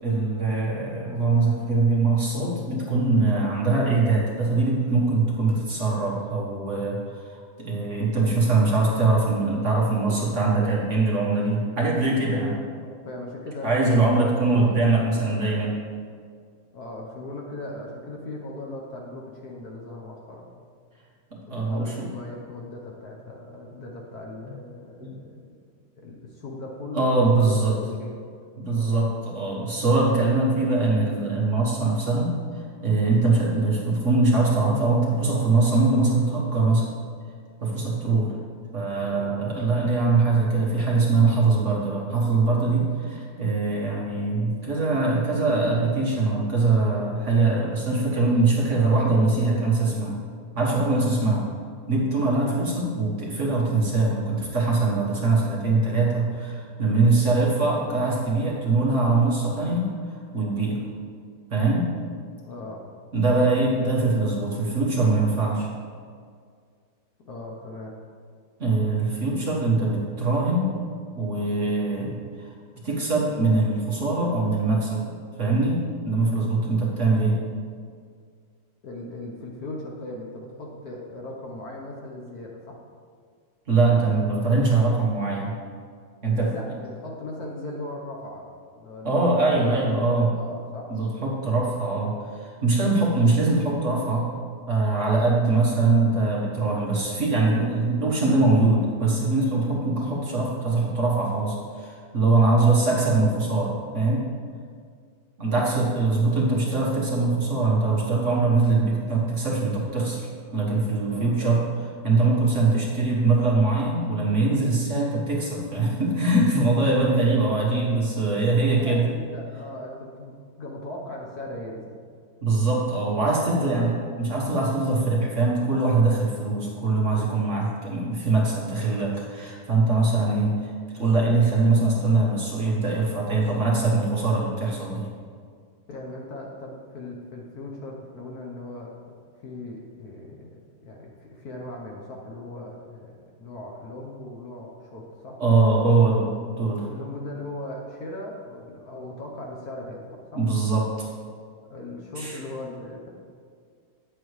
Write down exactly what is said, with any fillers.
ال اللهم ذكّرني المنصات بتكون عندها إعداد، الdata دي بت ممكن تكون بتتسرّب أو آآ أنت مش مثلًا مش عاوز تعرف إن تعرف المنصة بتاع عندك كانت مين بالعملة دي، حاجات زي كده يعني. فاهم، عشان كده عايز العملة تكون قدّامك مثلًا دايمًا. آه، عشان بيقول لك كده عشان كده في موضوع اللي هو بتاع الblockchain ده اللي ظهر مؤخرًا، إن آه حد شو ممكن بقى ياخد هو الdata بتاعتها الdata بتاع ال ال ال السوق ده كلّه آه ويحطّها على بالضبط. الblockchain. بالضبط آه، بس هو الكلام فيه بقى إن ال المنصة نفسها آآ أنت مش مش بتكون مش عاوز تعرفها أو أنت بتثق في المنصة ممكن مثلًا تتهكر مثلًا، ففلوسك تروح، فلأ ليه أعمل حاجة زي كده؟ في حاجة اسمها محافظ برد بقى، محافظ البرد دي آآ يعني كذا كذا application أو كذا حاجة بس أنا مش فاكر مش فاكر غير واحدة وناسيها كان ناسي اسمها، عارف والله ناسي اسمها، دي بتمنع عليها فلوسك وبتقفلها وتنساها، ممكن تفتحها مثلًا بعد سنة سنتين تلاتة لمّا ييجي السعر يرفع وكده عايز تبيع تنقلها على منصة تانية وتبيع، فاهم؟ آه، ده بقى إيه ده في الإصدار، في الfuture ما ينفعش. آه، تمام. آآ الfuture أنت بتراهن وبتكسب من الخسارة أو من المكسب، فاهمني؟ إنما في الإصدار أنت بتعمل إيه؟ ال ال في الfuture طيب أنت بتحط رقم معيّن مثلًا للزيادة صح؟ لأ أنت ما بتراهنش على رقم معين، أنت ب لأ، بتحط مثلًا زي اللي هو الرَّفعة، اللي هو آه ال أيوه، أيوه آه، آه، صح؟ بتحط رفعة آه، مش لازم تحط مش لازم تحط رفعة آآ على قد مثلًا أنت بتراهن، بس في يعني الoption ده موجود، بس في ناس بتحط ممكن تحطش رفعة، أنت عايز تحط رفعة خلاص، اللي هو أنا عاوز بس أكسب من الخسارة، فاهم؟ أنت عكس الspot أنت مش هتعرف تكسب من الخسارة، أنت لو اشتريت عملة نزلت بيك أنت ما بتكسبش أنت بتخسر، لكن في الfuture أنت ممكن مثلًا تشتري بمبلغ معين ولمّا ينزل السعر أنت بتكسب، فاهم؟ الموضوع يبان غريب أو عجيب بس هي هي كده. يعني أنت آه، أنت بتبقى متوقع إن السعر هينزل. بالضبط آه، وعايز تفضل يعني مش عايز تفضل عايز تفضل في ربح فاهم، كل واحد داخل فلوس، كل عايز يكون معاك في مكسب داخل لك، فأنت مثلًا إيه، بتقول لأ إيه اللي يخلّيني مثلًا أستنى لمّا السوق يبدأ يرفع تاني، طب ما أنا أكسب من الخسارة اللي بتحصل دي. يعني أنت طب في ال في الfuture إحنا قُلنا إن هو في آآ يعني في في أنواع منه صح؟ اللي هو آآ نوع long ونوع short صح؟ آه هو دول، الlong ده اللي هو شِرا وال أو متوقع إن السعر هيطلع صح؟ بالضبط. الshort اللي هو ال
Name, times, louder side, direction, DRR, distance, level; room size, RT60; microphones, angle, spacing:
voice 1, 0.0-12.6 13.6-15.8 21.5-22.1 25.0-25.2 26.9-27.8 28.6-36.9 37.6-38.3 38.7-50.2 50.5-51.5 51.9-60.8 61.5-61.9 63.1-65.7 68.6-70.7 71.1-72.5 72.8-75.1 75.4-77.4 83.7-85.6 86.2-86.5 89.0-90.3 90.9-94.3 94.7-104.2 105.4-110.2 110.5-111.6 112.0-119.0 122.4-135.1 145.4-146.9 150.4-151.1 152.2-152.4, right 3 dB, 45° right, -4 dB, 1.4 m, -22 dB
voice 2, 12.8-15.6 16.7-20.5 21.5-25.5 26.0-27.7 28.0-28.2 28.7-29.0 38.0-38.3 39.1-39.4 46.9-47.0 62.5-62.8 63.8-63.9 67.2-67.9 78.8-82.8 86.3-88.5 88.7-89.6 89.9-90.9 92.8-93.0 102.5-102.7 105.5-106.0 111.1-111.6 118.5-122.0 123.4-123.9 135.9-139.2 139.4-145.4 146.9-150.4 151.7-153.1, left 1 dB, 60° left, -1 dB, 1.3 m, -38 dB
9.2 x 8.0 x 3.1 m, 2.1 s
omnidirectional pair, 2.1 m